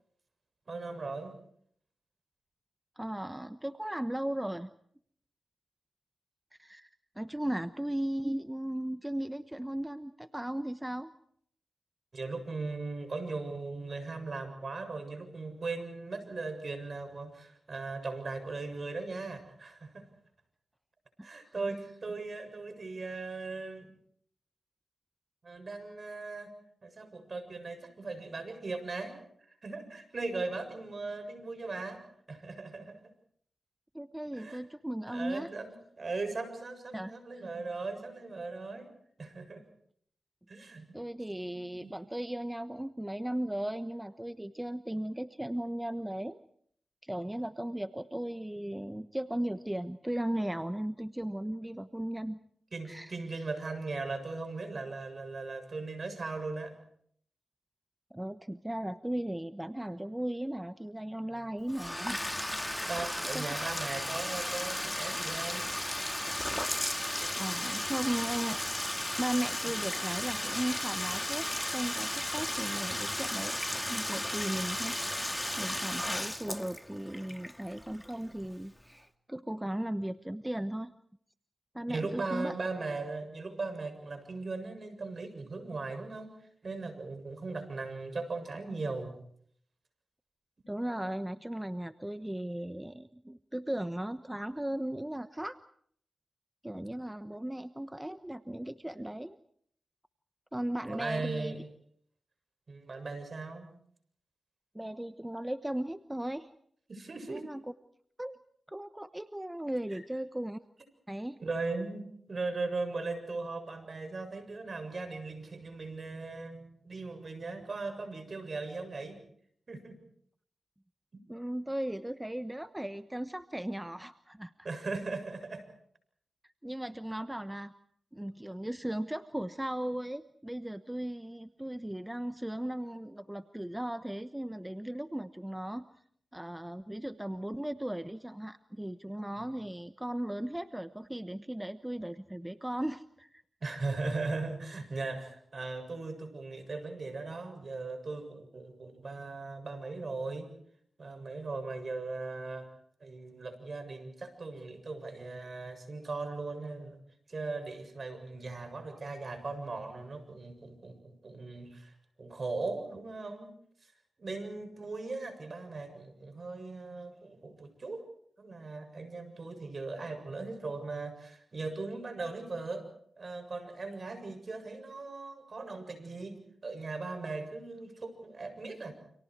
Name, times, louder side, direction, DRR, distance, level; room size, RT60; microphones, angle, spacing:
voice 1, 0.7-1.3 12.1-20.1 21.2-23.9 25.4-26.5 26.8-29.2 29.6-32.0 32.3-33.0 34.3-34.6 35.1-38.9 39.2-39.6 40.5-41.0 41.4-41.9 52.7-56.7 61.3-61.4 62.8-65.7 69.6-69.7 81.9-86.3 86.6-89.2 100.9-101.6 102.7-103.7 106.9-107.4 109.9-110.0 111.4-119.2 119.7-120.0 124.6-125.7 139.4-139.5 143.6-150.5 151.0-152.6 153.0-157.0 157.3-163.5 163.8-163.9 164.2-168.1 168.4-172.9 173.2-179.0, right 3 dB, 55° right, 7 dB, 7.2 m, -38 dB
voice 2, 3.0-4.7 6.6-6.9 7.2-11.1 21.2-21.3 33.9-35.5 36.9-37.1 40.9-46.4 47.0-52.4 52.8-53.1 58.1-62.2 63.3-63.5 67.3-68.6 69.2-73.5 73.9-75.0 75.6-80.9 81.7-82.5 90.7-95.6 96.6-99.4 100.5-101.6 104.7-106.5 107.3-107.6 108.2-108.4 108.7-110.6 111.1-111.4 121.3-124.7 126.6-127.7 128.1-135.9 136.3-143.4, right 1 dB, 10° right, 11 dB, 1.0 m, -36 dB
Bathtub (filling or washing), 61.7-78.4, left 1 dB, 10° left, 2.0 m, -35 dB
29.5 x 27.0 x 4.8 m, 0.64 s
cardioid pair, 60°, 0 cm